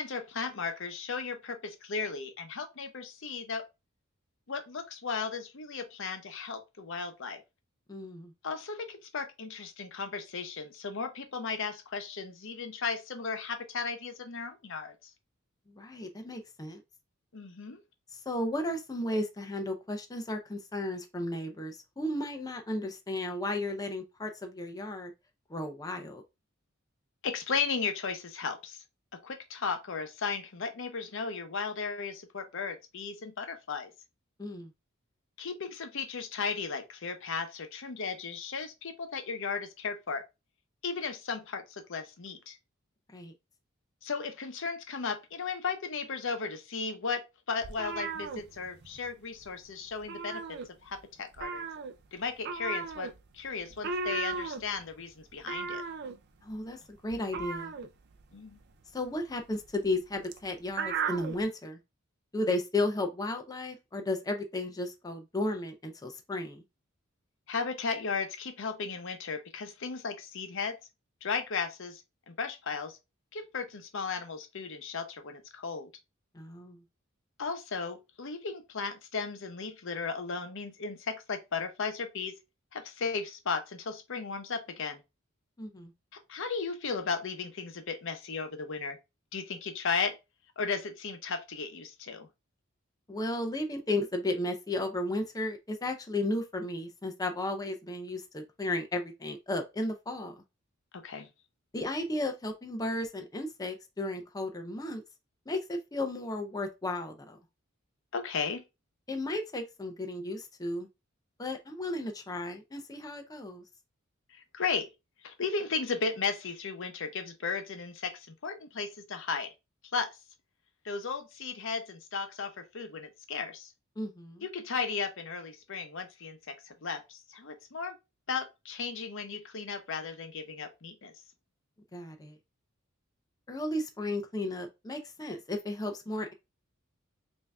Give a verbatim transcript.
Signs or plant markers show your purpose clearly and help neighbors see that what looks wild is really a plan to help the wildlife. Mm. Also, they can spark interest in conversations, so more people might ask questions, even try similar habitat ideas in their own yards. Right, that makes sense. Hmm. So, what are some ways to handle questions or concerns from neighbors who might not understand why you're letting parts of your yard grow wild? Explaining your choices helps. A quick talk or a sign can let neighbors know your wild areas support birds, bees, and butterflies. Mm, Keeping some features tidy, like clear paths or trimmed edges, shows people that your yard is cared for, even if some parts look less neat. right. So if concerns come up, you know, invite the neighbors over to see what fi- wildlife visits or shared resources showing the benefits of habitat gardens. They might get curious, what, curious once they understand the reasons behind it. Oh, that's a great idea. Mm. So, what happens to these habitat yards in the winter? Do they still help wildlife, or does everything just go dormant until spring? Habitat yards keep helping in winter because things like seed heads, dried grasses, and brush piles give birds and small animals food and shelter when it's cold. Oh, Also, leaving plant stems and leaf litter alone means insects like butterflies or bees have safe spots until spring warms up again. hmm H- How do you feel about leaving things a bit messy over the winter? Do you think you'd try it, or does it seem tough to get used to? Well, leaving things a bit messy over winter is actually new for me since I've always been used to clearing everything up in the fall. Okay. The idea of helping birds and insects during colder months makes it feel more worthwhile, though. Okay. It might take some getting used to, but I'm willing to try and see how it goes. Great. Leaving things a bit messy through winter gives birds and insects important places to hide. Plus, those old seed heads and stalks offer food when it's scarce. hmm You could tidy up in early spring once the insects have left, so it's more about changing when you clean up rather than giving up neatness. Got it. Early spring cleanup makes sense if it helps more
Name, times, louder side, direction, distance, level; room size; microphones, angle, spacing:
voice 1, 0.0-3.6 4.5-7.4 8.4-14.9 17.3-17.8 27.2-28.8 29.1-33.9 35.4-40.2 40.8-42.6 44.0-51.6 52.1-55.8 58.3-58.6 67.5-70.8 71.2-72.0 72.3-73.0 73.3-75.9 77.4-82.3 82.7-85.0 86.3-89.0 89.3-90.2 90.6-92.3 100.9-101.3 108.1-108.6 114.3-114.9 115.2-119.5 119.9-120.1 120.8-123.7 124.4-127.9 128.3-131.1, left 5 dB, 70° left, 0.7 m, -35 dB
voice 2, 7.9-8.3 15.7-16.8 18.1-25.1 25.5-26.2 34.4-34.7 43.1-43.3 56.4-57.7 58.9-61.8 62.3-66.6 76.3-76.8 85.6-85.9 93.1-100.4 101.7-105.0 105.5-107.4 109.1-110.9 111.4-113.6 124.0-124.4 131.9-132.4 133.5-136.3, left 1 dB, 20° left, 0.5 m, -34 dB
sound 1, 47.6-49.1 49.4-49.6 49.9-51.0 51.3-61.4, right 4 dB, 55° right, 0.5 m, -37 dB
5.3 x 2.7 x 2.3 m
head